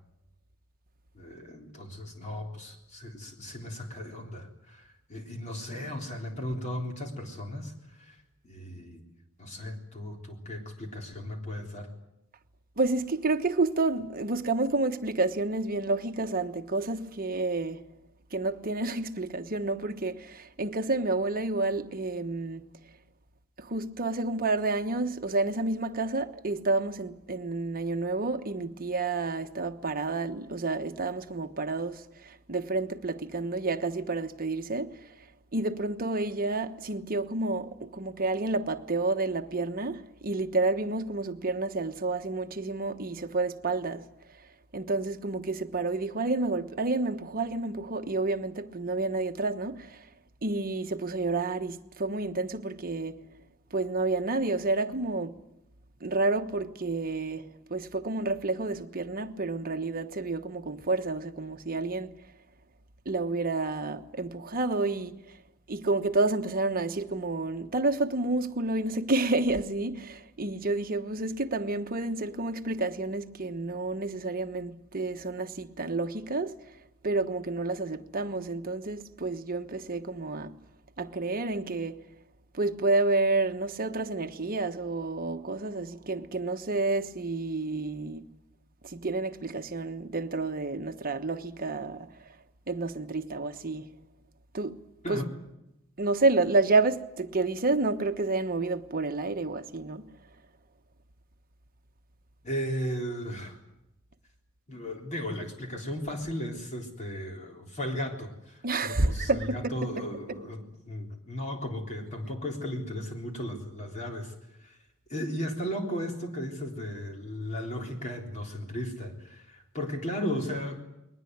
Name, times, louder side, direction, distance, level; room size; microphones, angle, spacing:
voice 1, 1.1-8.2 8.4-9.0 9.4-11.9 95.0-95.3 102.4-103.6 104.7-114.3 114.6-114.8 115.1-120.8, equal, 35° left, 3.7 m, -36 dB
voice 2, 12.8-17.8 18.3-22.7 23.6-35.0 35.5-44.0 44.7-50.1 50.4-53.2 53.7-55.3 56.0-62.1 63.0-65.4 65.7-76.6 77.0-80.6 81.0-82.0 82.5-88.2 88.8-92.1 92.7-93.9 94.5-94.8 95.1-95.2 96.0-100.1 108.6-110.4, right 3 dB, 40° right, 1.2 m, -30 dB
21.5 x 19.5 x 9.4 m
head